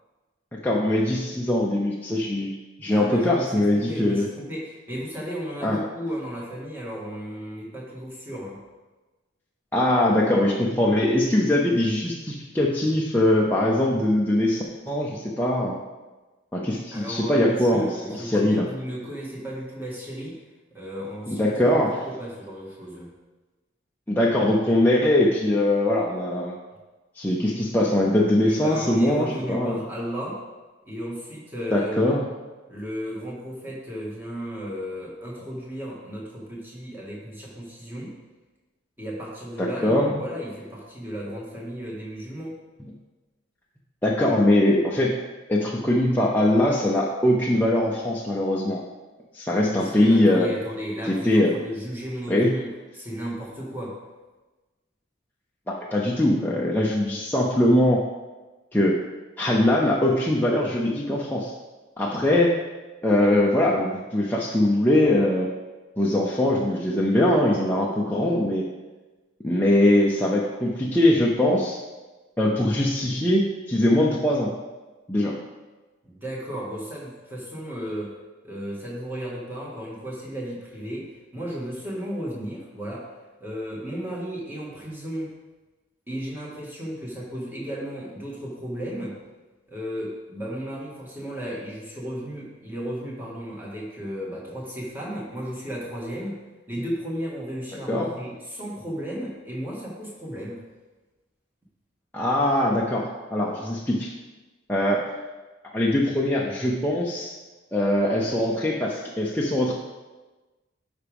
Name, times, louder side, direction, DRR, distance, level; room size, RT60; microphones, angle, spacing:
voice 1, 0.6-4.3 5.6-5.8 9.7-15.8 16.5-18.7 21.3-22.0 24.1-26.5 27.2-29.8 31.7-32.2 39.6-40.1 44.0-45.2 45.5-48.8 49.3-50.5 51.1-51.5 52.3-52.5 55.7-58.0 58.7-59.0 59.4-61.5 62.0-62.6 63.0-65.5 66.0-68.7 69.4-71.8 72.4-74.5 75.1-75.4 97.9-98.1 102.1-104.1 104.7-105.2 105.7-107.4 107.7-109.7, left 1 dB, 10° left, -4 dB, 0.6 m, -22 dB
voice 2, 2.9-8.6 16.9-20.4 20.7-21.6 22.0-23.1 28.4-30.4 30.8-32.1 32.7-38.2 39.0-42.6 49.7-54.0 76.0-78.1 78.4-83.1 83.4-85.3 86.1-89.2 89.7-96.4 96.7-100.6, equal, 10° right, -4 dB, 1.7 m, -34 dB
11.5 x 5.0 x 3.5 m, 1.2 s
head